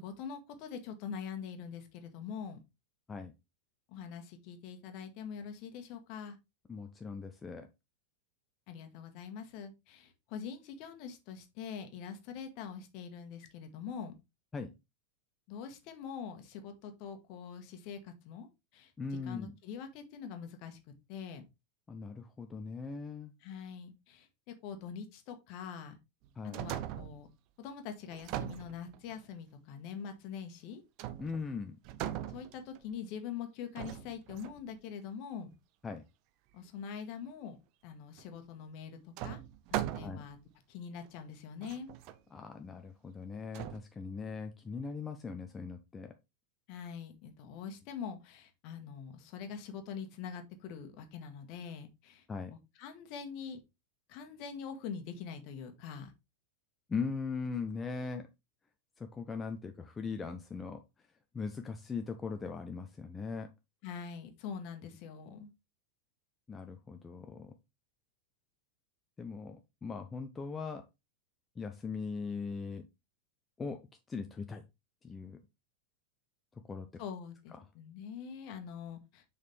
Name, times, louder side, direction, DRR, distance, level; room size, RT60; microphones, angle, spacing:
voice 1, 0.0-2.6 3.9-6.3 8.7-14.1 15.5-18.5 18.7-18.9 19.2-20.8 21.1-21.4 23.4-26.0 26.4-27.3 27.6-30.8 32.3-35.5 36.5-37.6 37.8-39.4 39.7-40.4 40.7-41.9 46.7-52.2 52.8-53.6 54.1-56.1 63.8-65.5 77.0-79.2, left 7 dB, 45° left, 7 dB, 1.4 m, -44 dB
voice 2, 6.7-7.7 14.5-14.7 19.0-19.5 21.9-23.3 26.4-26.6 31.2-31.8 35.8-36.0 40.0-40.2 42.3-46.1 52.3-52.5 56.9-58.3 59.0-60.8 61.3-63.5 66.5-67.5 69.2-70.8 71.6-72.8 73.6-73.8 74.1-74.6 75.0-75.4 76.7-76.9, left 5 dB, 15° left, 6 dB, 0.7 m, -40 dB
sound 1, 26.2-27.3 28.1-29.2 31.0-31.5 31.8-32.9 33.8-34.7 38.2-38.3 39.2-40.4 41.0-41.1 41.6-42.2 43.5-43.8, right 12 dB, 40° right, 0.6 m, -39 dB
6.6 x 5.1 x 3.3 m, 0.23 s
figure-of-eight pair, 90°, 0 cm